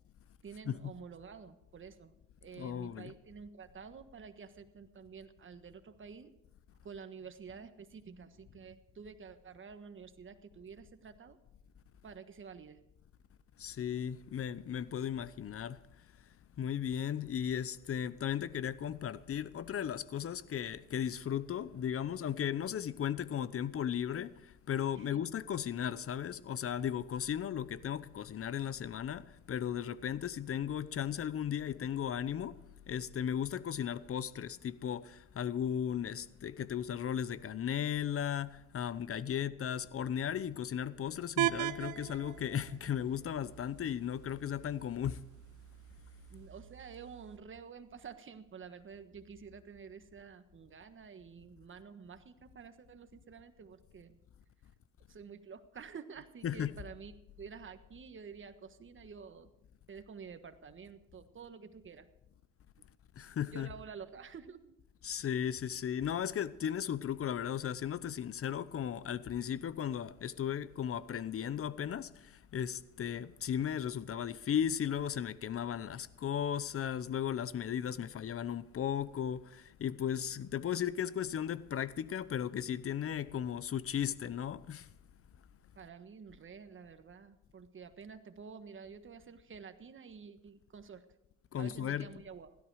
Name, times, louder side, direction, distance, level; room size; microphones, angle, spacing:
voice 1, 0.4-2.1 2.4-6.3 6.8-11.4 12.0-12.8 24.9-25.3 39.3-39.4 46.3-54.2 55.1-57.1 57.4-59.5 59.9-62.1 62.8-62.9 63.5-64.8 85.8-91.0 91.6-92.5, right 6 dB, 40° right, 1.5 m, -50 dB
voice 2, 2.6-3.1 13.6-15.8 16.6-45.3 56.4-56.7 63.2-63.7 65.0-84.9 91.5-92.1, left 9 dB, 50° left, 0.8 m, -36 dB
sound 1, 41.4-47.4, right 13 dB, 80° right, 0.7 m, -40 dB
16.5 x 13.0 x 4.9 m
cardioid pair, 90°, 30 cm